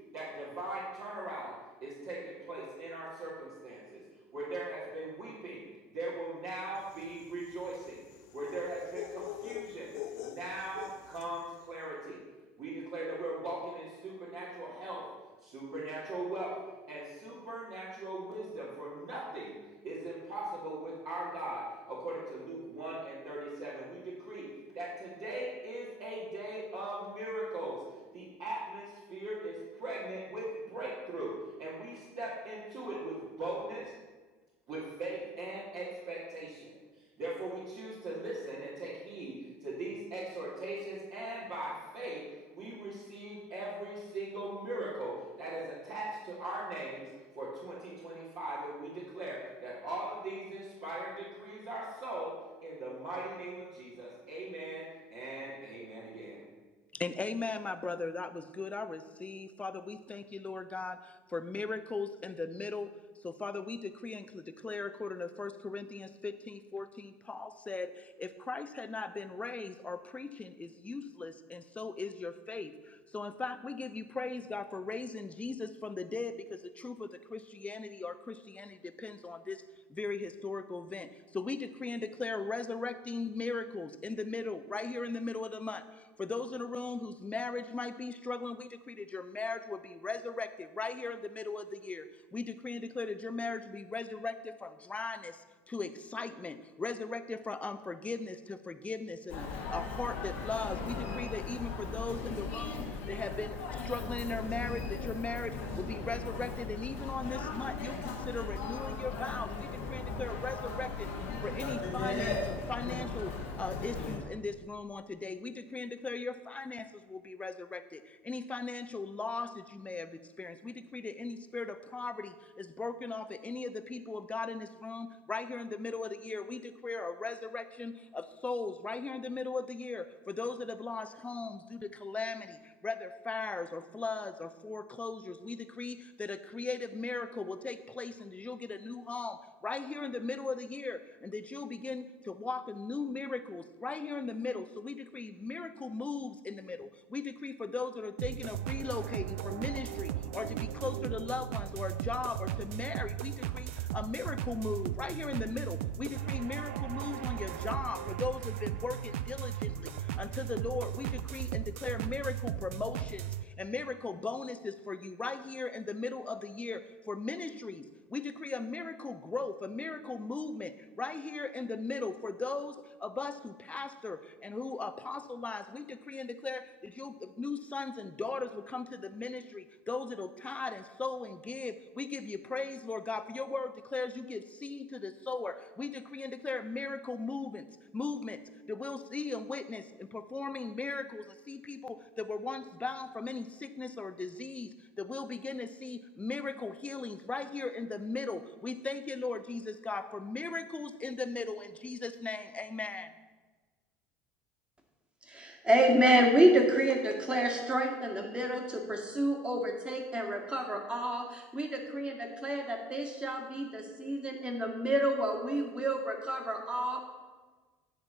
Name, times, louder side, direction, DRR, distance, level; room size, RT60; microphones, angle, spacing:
voice 1, 0.1-4.0 4.3-5.6 5.9-8.0 8.3-9.9 10.2-12.2 12.6-15.1 15.4-16.6 16.9-19.6 19.8-24.5 24.7-27.8 28.1-33.9 34.7-42.2 42.5-52.3 52.6-56.4, right 1 dB, 55° right, -6 dB, 2.5 m, -40 dB
sound 1, 6.9-11.4, left 12 dB, 65° left, 0.4 m, -44 dB
voice 2, 56.9-62.9 63.2-79.6 79.9-187.7 187.9-188.4 188.7-203.1, left 3 dB, 20° left, 11 dB, 0.6 m, -38 dB
Human voice, 99.3-114.2, left 4 dB, 85° left, 1.6 m, -38 dB
sound 2, 148.2-163.4, right 11 dB, 85° right, 0.3 m, -36 dB
voice 3, 205.3-217.0, right 1 dB, 15° right, 2 dB, 1.9 m, -29 dB
10.0 x 3.7 x 6.9 m, 1.3 s
hypercardioid pair, 75°, 7 cm